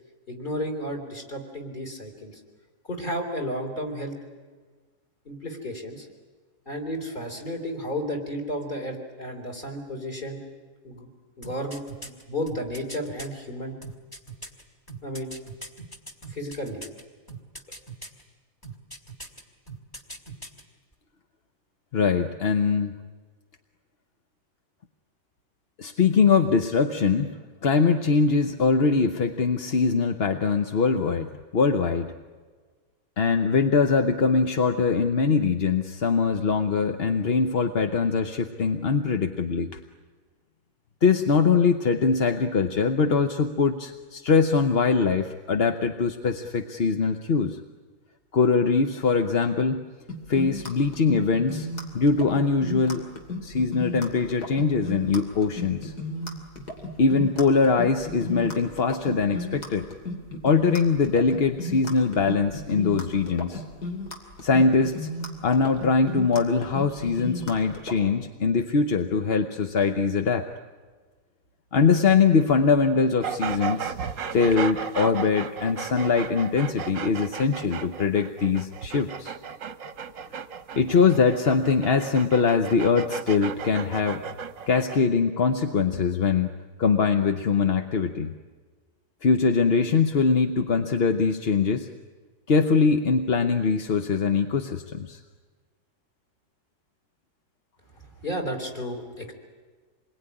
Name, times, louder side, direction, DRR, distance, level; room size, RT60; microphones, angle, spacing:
voice 1, 0.3-2.4 2.9-4.2 5.3-6.1 6.7-10.4 10.8-11.1 11.4-13.8 15.0-15.3 16.3-16.9 97.9-99.3, equal, 25° left, 3 dB, 4.0 m, -33 dB
sound 1, 11.4-13.3 13.8-17.0 17.3-18.2 18.6-19.4 19.7-20.6 20.9-21.0, right 3 dB, 10° left, 2.3 m, -40 dB
voice 2, 21.9-23.0 25.8-32.1 33.2-39.7 41.0-47.6 48.3-49.8 50.3-51.7 51.9-53.1 53.4-55.9 57.0-59.9 60.4-63.6 64.4-65.1 65.4-70.5 71.7-73.9 74.3-79.3 80.8-84.2 84.7-88.3 89.2-91.9 92.5-95.2, left 5 dB, 45° left, 7 dB, 1.0 m, -22 dB
sound 2, 50.1-68.0, left 2 dB, 70° left, 3.6 m, -34 dB
sound 3, 73.2-85.0, right 7 dB, 55° right, 1.2 m, -35 dB
27.0 x 22.0 x 9.9 m, 1.4 s
omnidirectional pair, 1.8 m